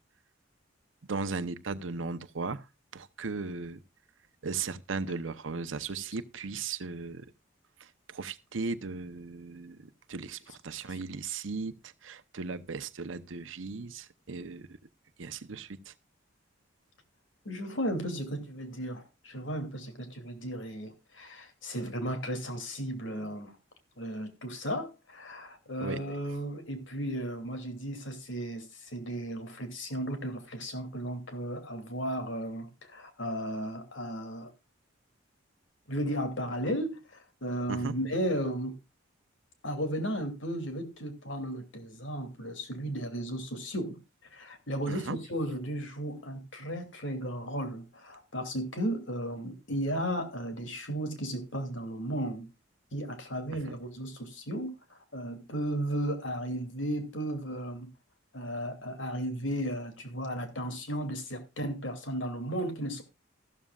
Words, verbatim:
dans un état de non-droit pour que euh, certains de leurs associés puissent euh, profiter de, de l'exportation illicite, de la baisse de la devise, et, et ainsi de suite. Je vois un peu ce que tu veux dire. Je vois un peu ce que tu veux dire et c'est vraiment très sensible euh, euh, tout ça. Oui, Euh, et puis, euh, moi, j'ai dit, ça, c'est, c'est des réflexions, d'autres réflexions que l'on peut avoir, euh, euh, à- je veux dire, en parallèle. Euh, mhm, mais euh, en revenant un peu, je vais te prendre notre exemple, celui des réseaux sociaux. Les réseaux mhm, sociaux aujourd'hui jouent un très très grand rôle parce que euh, il y a euh, des choses qui se passent dans le monde qui, à travers les mhm, réseaux sociaux, euh, peuvent arriver, peuvent euh, euh, arriver, euh, tu vois, à l'attention de certaines personnes dans le monde qui ne sont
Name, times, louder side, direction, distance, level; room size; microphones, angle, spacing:
voice 1, 1.1-2.6 2.9-3.8 4.4-7.3 7.8-14.7 15.2-15.9 25.8-26.0 37.7-37.9 44.9-45.2 53.7-53.8, right 4 dB, 90° right, 0.8 m, -37 dB
voice 2, 17.4-23.5 24.0-34.5 35.9-38.8 39.6-44.0 44.3-52.5 52.9-54.7 55.1-57.9 58.3-63.0, equal, 80° left, 2.8 m, -35 dB
14.0 x 12.5 x 2.4 m
head